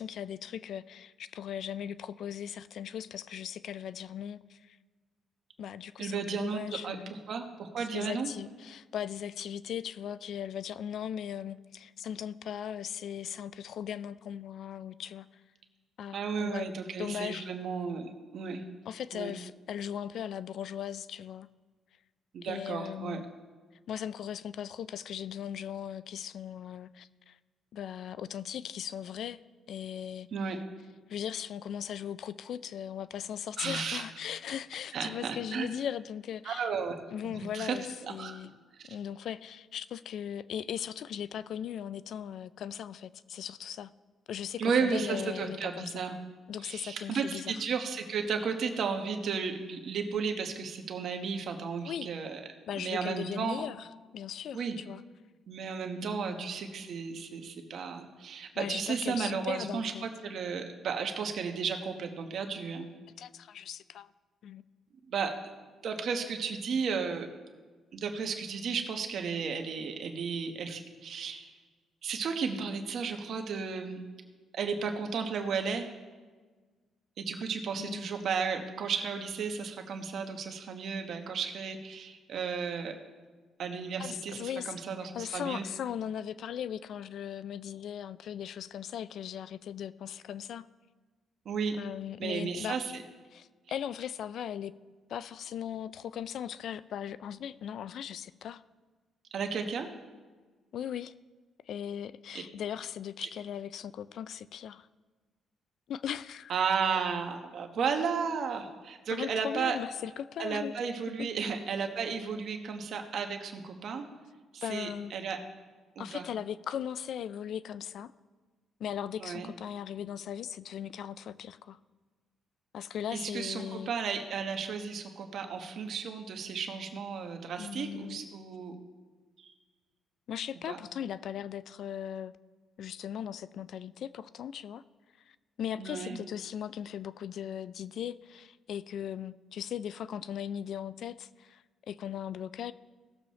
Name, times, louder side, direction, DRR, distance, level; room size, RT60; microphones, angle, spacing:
voice 1, 0.0-4.8 5.6-7.1 7.8-15.4 16.0-16.7 17.0-17.5 18.9-21.5 22.4-23.2 23.9-27.4 27.7-29.4 29.7-30.5 31.1-36.7 37.1-38.5 38.9-43.9 44.3-46.0 46.5-47.6 51.8-52.1 52.7-53.9 54.1-55.0 56.0-56.6 58.5-60.1 63.2-64.1 64.4-64.6 77.8-78.0 84.0-84.8 85.1-90.7 91.8-92.8 93.3-94.7 95.1-98.6 100.7-101.1 101.7-104.9 105.9-106.5 109.1-110.7 114.6-115.1 116.0-118.1 118.8-121.8 122.7-123.9 127.6-128.2 130.3-132.3 132.8-134.8 135.3-142.7, left 9 dB, 70° left, 16 dB, 0.3 m, -38 dB
voice 2, 6.0-7.0 7.3-8.3 16.1-18.6 19.1-19.3 22.3-23.2 30.3-30.6 33.6-34.0 34.9-35.7 36.4-36.9 37.5-37.8 38.0-38.4 44.6-46.1 46.6-52.4 52.8-53.6 54.5-54.8 55.5-62.9 65.1-65.5 65.8-67.3 67.9-71.5 72.0-74.0 74.5-75.9 77.2-82.9 83.6-85.6 91.4-91.8 92.2-92.8 99.3-99.9 102.3-102.4 106.5-109.7 110.4-114.0 114.5-115.4 116.0-116.2 119.2-119.5 123.1-128.8 129.4-129.5 130.7-130.8 135.8-136.2, right 5 dB, 65° right, 4 dB, 1.3 m, -34 dB
18.0 x 7.1 x 3.1 m, 1.4 s
cardioid pair, 90°, 0 cm